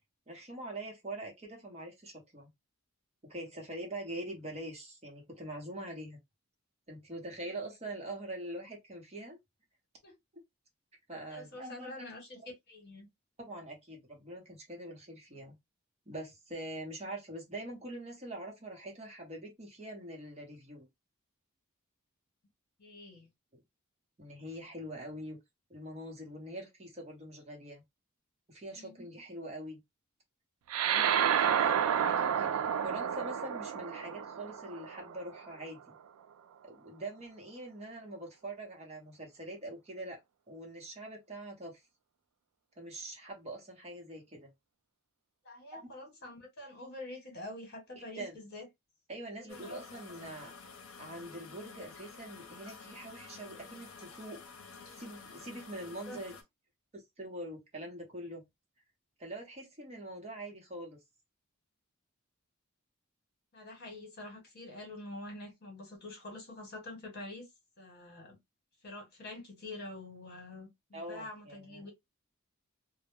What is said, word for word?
رخّموا عليّا في ورقة كده فما عرفتش أطلع، وكانت سفرية بقى جاية لي ببلاش، يعني كنت معزومة عليها. أنتِ متخيلة أصلًا القهرة اللي الواحد كان فيها؟ ف لأ بس هو ساعات الواحد ما يعرفش الخير فين يعني. طبعًا أكيد، ربنا ما كانش كاتب الخير فيها، بس مش عارفة، بس دايمًا كل الناس اللي أعرفها راحتها حببتني فيها من الreview. أوكي. إن هي حلوة أوي، والمناظر، وإن هي رخيصة برضه مش غالية، وفيها shopping إمم. حلو أوي. أنا باحب أوي الأماكن كده. فرنسا مثلًا مش من الحاجات خالص اللي حابة أروحها عادي. ده من إيه، إن أنا لمّا باتفرج على مسلسلات أو كده لأ، وإن الشعب بتاعها tough، فمش حابة أصلًا حاجة زي كده. لأ هي فرنسا عامةً overrated أوي، حتى باريس جدًا. بالذات. أيوه الناس بتقول أصلًا عند البرج أساسًا هناك ريحة وحشة أوي أكنِك في سوق، سيب سيبِك من المنظر بالضبط. في الصور والكلام ده كله، فاللي هو تحسي إن الموضوع عادي خالص. لا ده حقيقي الصراحة كتير قالوا إن هو هناك ما اتبسطوش خالص وخاصة في باريس آه، فرا- فيران كتيرة آه، وباع يعني منتجين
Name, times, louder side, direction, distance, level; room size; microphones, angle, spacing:
voice 1, 0.3-2.5 3.2-6.2 6.9-9.4 10.3-10.4 11.1-12.1 13.4-15.6 16.1-20.9 24.2-25.4 25.7-27.8 28.5-29.8 30.9-36.0 36.6-40.2 40.5-41.8 42.8-44.5 45.7-45.9 48.2-48.4 49.1-50.5 51.0-54.4 55.0-56.4 56.9-58.4 59.2-61.0 70.9-71.9, right 1 dB, 30° right, 0.8 m, -44 dB
voice 2, 11.3-12.4 12.7-13.1 22.8-23.3 28.7-28.9 45.4-48.7 49.4-49.8 55.8-56.2 63.5-67.5 67.8-68.4 68.8-71.9, left 2 dB, 50° left, 1.1 m, -46 dB
sound 1, 30.7-35.4, right 8 dB, 80° right, 0.3 m, -30 dB
sound 2, 49.5-56.4, left 5 dB, 70° left, 0.6 m, -51 dB
2.0 x 2.0 x 3.0 m
head